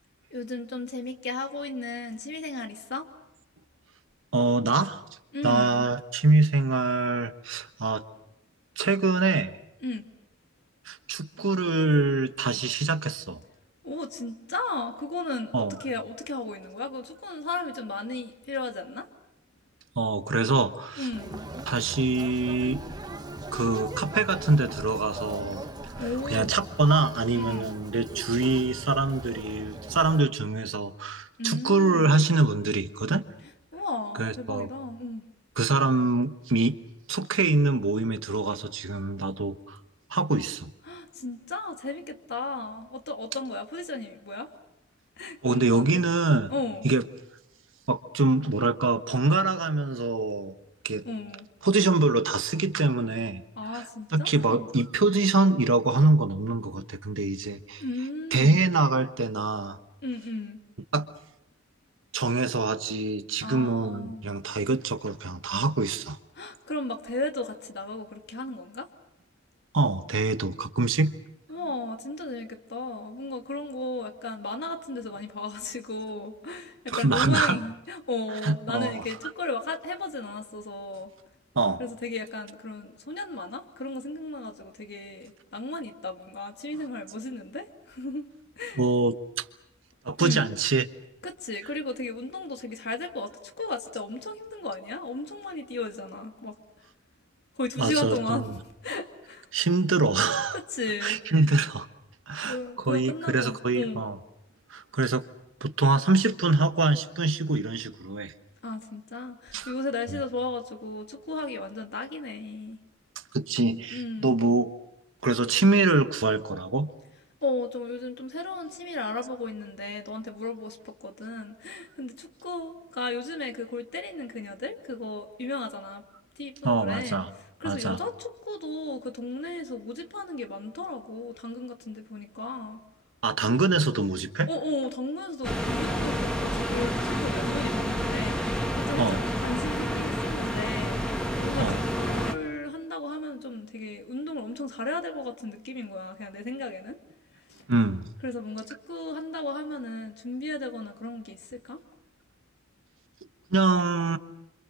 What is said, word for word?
요즘 좀 재밌게 하고 있는 취미생활 있어? 어, 나? 응, 나 취미생활, 아, 최근에 응. 축구를 다시 시작했어. 오, 진짜? 그거는 어, 어떻게, 어떻게 하고 있는 거야? 그 축구는 사람이 좀 많이 필요하지 않나? 어, 그래서 응. 다시 그 카페 같은 데 들어가서 그냥 오, 찾거나 응, 아니면은 내 주위 사람들이, 사람들 중에서 축구를 음. 하시는 분들이 있거든? 우와, 그래서 대박이다. 응. 그 사람이 속해 있는 모임에 들어가서 지금 나도 하고 있어. 진짜? 재밌겠다. 어떤, 어떤 거야? 포지션이 뭐야? 어, 근데 여기는 어, 이게 막 좀 뭐랄까 번갈아 가면서 이렇게 어. 포지션별로 다 쓰기 때문에 아, 진짜? 딱히 막 이 포지션이라고 하는 건 없는 것 같아. 근데 이제 음, 대회 나갈 때나 음, 음. 딱 정해서 하지 아, 지금은 그냥 다 이것저것 그냥 다 하고 있어. 그럼 막 대회도 같이 나가고 그렇게 하는 건가? 어, 대회도 가끔씩? 우와, 진짜 재밌겠다. 뭔가 그런 거 약간 만화 같은 데서 많이 봐가지고 약간 많아. 너무 어 나는 어, 이렇게 축구를 막 하- 해보진 않았어서 그래서 어. 되게 약간 그런 소년 만화 그런 거 생각나가지고 되게 낭만이 있다. 뭔가 취미생활 멋있는데? 뭐 나쁘지 응. 않지. 그치. 그리고 되게 운동도 되게 잘 될 것 같아. 축구가 진짜 엄청 힘든 거 아니야? 엄청 많이 뛰어야 되잖아. 막 거의 두 시간 맞아. 동안. 좀 힘들어. 그치. 힘들어. 그, 그거 거의 그래서 끝나고, 거의 응. 어 그래서 보통 한 삼십 분 하고 한 십 분 쉬고 이런 식으로 해. 아, 진짜? 요새 음. 날씨도 좋아가지고 축구하기 완전 딱이네. 그치. 너 음. 뭐, 그래서 취미를 구할 거라고? 어, 좀 요즘 좀 새로운 취미를 알아보고 있는데 너한테 물어보고 싶었거든. 근데 축구가 요즘에 그 골 때리는 그녀들? 그거 유명하잖아. 티비 어, 프로그램. 맞아. 그래서 맞아. 여자 축구도 그 동네에서 모집하는 게 많더라고. 당근 같은 데 보니까. 아, 당근에서도 모집해? 어어, 당근에서도 모집하고 그래가지고 친구 몇 명이 있는데 갑자기 좀 어, 관심 생기긴 했었는데 뭔가 어. 축구를 한다고 하면 좀 되게 운동을 엄청 잘해야 될 것 같은 느낌인 거야. 그냥 내 생각에는. 음. 그래서 뭔가 축구 한다고 하면은 준비해야 되거나 그런 게 있을까? 그냥,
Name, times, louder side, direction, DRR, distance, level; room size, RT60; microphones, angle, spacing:
voice 1, 0.3-3.1 5.3-5.9 9.8-10.0 13.8-19.1 21.0-21.4 26.0-26.6 27.3-27.7 31.4-32.1 33.7-35.3 40.8-44.5 45.2-46.0 46.5-46.9 51.0-51.5 53.6-54.7 57.8-58.6 60.0-60.6 63.4-64.2 66.4-68.9 71.5-81.1 81.8-88.2 88.6-88.8 90.2-90.5 91.2-93.3 93.6-96.5 97.6-98.5 98.8-99.5 100.5-101.2 102.4-104.0 108.6-112.8 113.9-114.4 117.4-126.0 126.4-127.2 127.6-132.8 134.5-147.0 147.5-147.6 148.2-151.8, left 2 dB, 55° left, 6 dB, 2.5 m, -34 dB
voice 2, 4.3-5.0 5.4-8.0 8.8-9.5 10.9-13.4 15.5-15.8 20.0-21.1 21.7-22.8 23.5-25.6 26.3-33.2 34.2-34.7 35.6-36.8 37.1-39.8 40.1-40.7 45.4-46.5 46.8-47.0 47.9-50.5 50.8-51.0 51.6-53.4 53.7-53.8 54.1-57.8 58.3-59.8 60.9-61.1 62.1-66.2 69.7-71.1 76.9-77.6 78.4-79.0 81.5-81.8 88.8-89.4 90.0-90.9 97.8-98.5 99.5-100.6 101.0-101.9 102.3-102.6 102.9-104.2 104.7-105.2 105.6-108.3 109.5-109.7 113.3-114.7 115.2-116.9 126.6-127.3 127.6-128.0 133.2-134.5 139.0-139.2 141.6-141.8 147.7-148.1 153.5-154.2, right 3 dB, 80° right, 11 dB, 1.3 m, -24 dB
Conversation, 21.1-30.2, right 2 dB, 20° right, 1.2 m, -39 dB
sound 1, 135.4-142.3, equal, 5° left, 2.0 m, -29 dB
27.5 x 27.0 x 6.5 m, 0.84 s
head